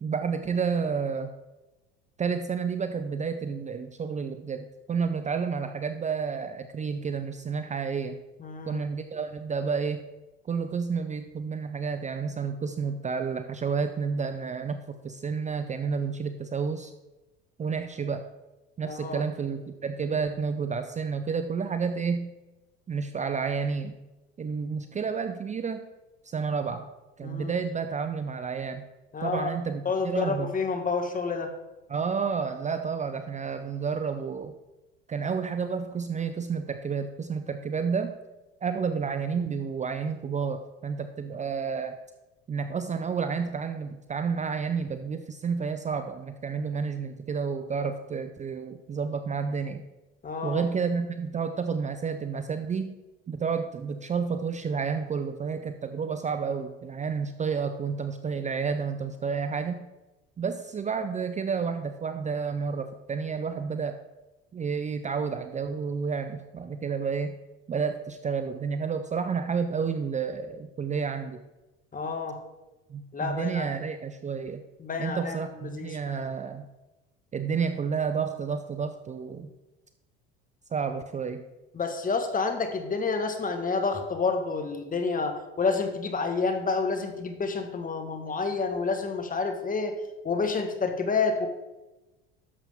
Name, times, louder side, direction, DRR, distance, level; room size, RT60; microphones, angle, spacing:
voice 1, 0.0-1.3 2.2-8.2 8.7-10.1 10.5-16.9 17.6-18.2 18.8-22.3 22.9-24.0 24.4-25.8 26.2-26.9 27.2-28.8 29.2-30.5 31.9-34.5 35.1-38.2 38.6-42.0 42.5-49.8 50.4-53.0 53.3-59.9 60.4-64.0 64.5-67.4 67.7-71.4 72.9-74.6 75.0-76.7 77.3-79.5 80.7-81.4, right 5 dB, 25° right, 9 dB, 0.6 m, -30 dB
voice 2, 8.4-8.8 18.8-19.2 27.2-27.5 29.1-29.5 29.8-31.5 50.2-50.6 71.9-72.4 73.1-73.7 74.8-76.2 81.7-90.0 90.2-91.5, left 4 dB, 25° left, 6 dB, 1.5 m, -29 dB
11.5 x 7.1 x 3.6 m, 1.1 s
supercardioid pair, 85°, 30 cm